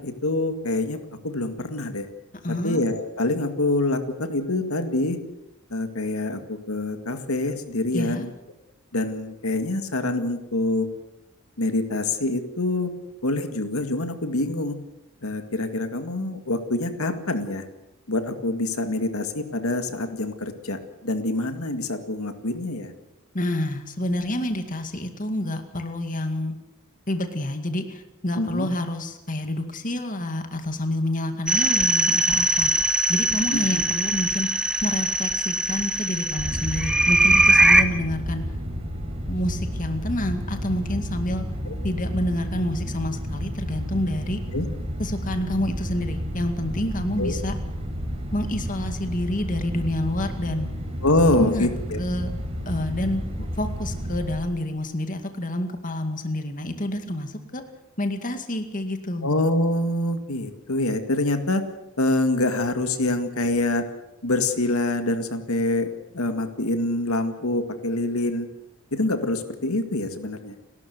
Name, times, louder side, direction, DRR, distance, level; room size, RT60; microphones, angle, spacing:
voice 1, 0.0-2.1 2.5-5.2 5.7-8.3 8.9-10.9 11.6-12.9 13.2-14.8 15.2-17.7 18.1-22.9 28.4-28.7 33.5-33.8 41.7-41.8 44.5-44.7 47.2-47.4 51.0-52.0 59.2-61.6 62.0-63.9 64.2-65.9 66.1-68.5 68.9-70.5, left 2 dB, 85° left, 7 dB, 2.1 m, -25 dB
voice 2, 2.4-2.8 7.9-8.3 23.3-26.6 27.1-34.5 34.8-38.4 39.3-41.5 41.8-44.4 45.0-47.5 48.3-50.7 51.4-51.7 52.0-52.3 52.7-53.2 53.5-57.6 58.0-59.3, left 1 dB, 40° left, 7 dB, 2.2 m, -28 dB
sound 1, 31.5-37.8, right 1 dB, 5° right, 1.1 m, -21 dB
sound 2, 36.4-54.4, equal, 30° right, 4.3 m, -31 dB
30.0 x 13.0 x 8.0 m, 0.93 s
head